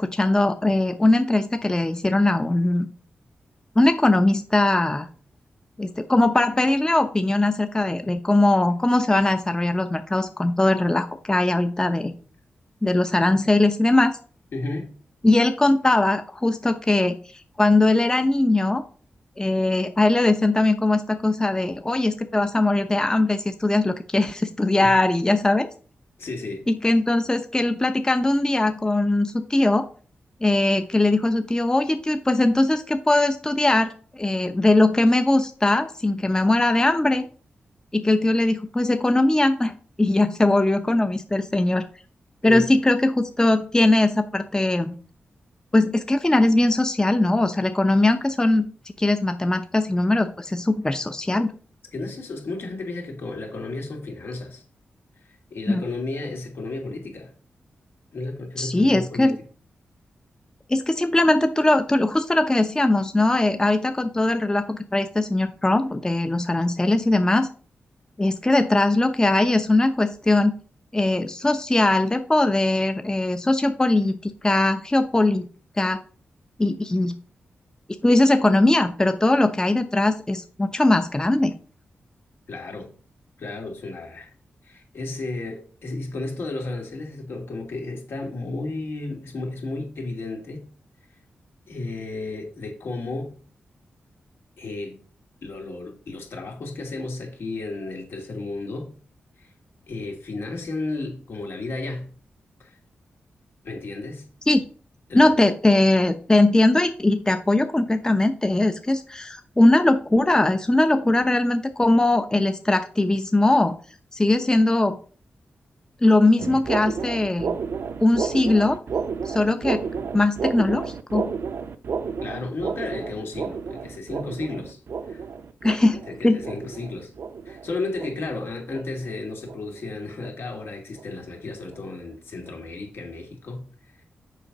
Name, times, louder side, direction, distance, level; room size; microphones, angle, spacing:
voice 1, 0.0-2.9 3.8-5.1 5.8-12.1 12.8-14.2 15.2-17.2 17.6-18.8 19.4-25.7 26.7-29.9 30.4-37.2 37.9-41.8 42.4-44.9 45.7-48.6 49.0-51.5 55.7-55.8 58.6-59.4 60.7-67.5 68.2-70.5 70.9-75.5 75.8-76.0 76.6-77.1 78.0-81.5 104.5-104.6 105.1-113.7 114.1-115.0 116.0-117.6 118.0-118.8 119.2-119.8 120.1-121.3 125.6-126.0 126.2-126.4, left 2 dB, 15° left, 0.7 m, -20 dB
voice 2, 14.5-14.9 24.8-24.9 26.2-26.6 42.4-42.7 51.9-54.6 55.2-57.3 58.1-59.3 82.5-82.9 83.4-84.3 84.6-90.7 91.7-93.4 94.6-95.0 95.4-98.9 99.4-99.5 99.9-102.1 102.6-102.7 103.6-104.3 105.1-105.5 122.2-124.8 125.1-125.2 126.1-127.1 127.4-134.0, left 2 dB, 75° left, 2.6 m, -33 dB
sound 1, 116.4-129.2 129.5-129.8 130.2-130.5 130.9-131.1 131.7-131.8 132.5-132.6, right 6 dB, 75° right, 0.7 m, -31 dB
6.7 x 4.4 x 6.0 m
cardioid pair, 65°, 4 cm